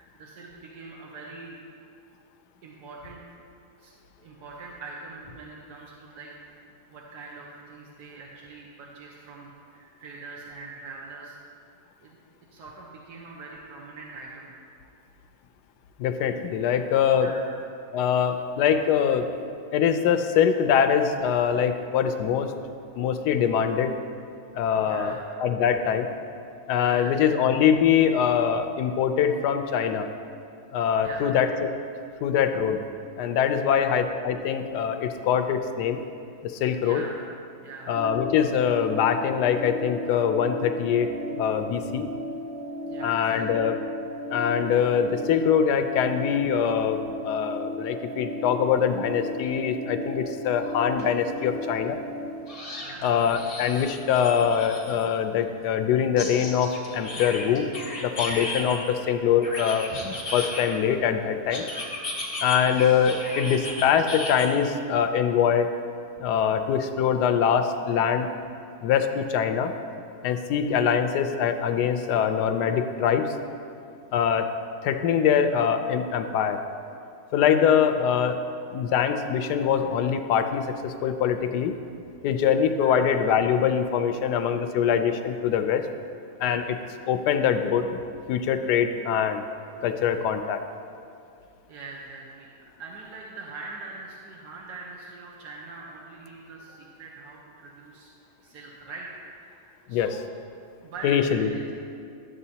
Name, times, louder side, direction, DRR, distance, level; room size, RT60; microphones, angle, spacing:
voice 1, 0.0-1.6 2.6-3.2 3.8-3.9 4.2-6.3 6.7-11.4 12.0-12.2 12.5-14.6 17.2-17.4 24.8-25.2 26.8-27.3 31.0-31.3 33.6-33.9 36.8-37.2 37.6-37.9 42.8-43.7 52.8-53.2 58.8-59.0 82.8-83.1 91.7-98.1 98.4-99.6 99.9-100.2 100.8-101.7, right 3 dB, 85° right, -3 dB, 1.5 m, -42 dB
voice 2, 16.0-17.3 17.9-19.3 19.7-22.5 22.9-23.9 24.5-25.1 25.4-26.1 26.7-30.1 30.7-31.5 32.2-32.8 33.2-36.0 36.4-37.0 37.9-42.1 43.0-43.7 44.3-52.0 53.0-57.7 58.0-61.6 62.4-65.7 66.2-68.3 68.8-69.7 70.2-73.3 74.1-74.5 74.8-76.6 77.3-78.4 78.7-81.7 82.2-85.8 86.4-86.8 87.1-88.0 88.3-89.4 89.8-90.6 99.9-100.2 101.0-101.5, left 8 dB, 90° left, 8 dB, 1.2 m, -23 dB
sound 1, 37.9-52.3, equal, 60° right, 1.1 m, -35 dB
sound 2, 51.0-51.1 51.4-51.5 52.5-55.1 56.2-58.9 59.4-60.9 61.5-64.5, left 2 dB, 40° left, 1.5 m, -35 dB
12.5 x 7.9 x 2.8 m, 2.4 s
omnidirectional pair, 1.7 m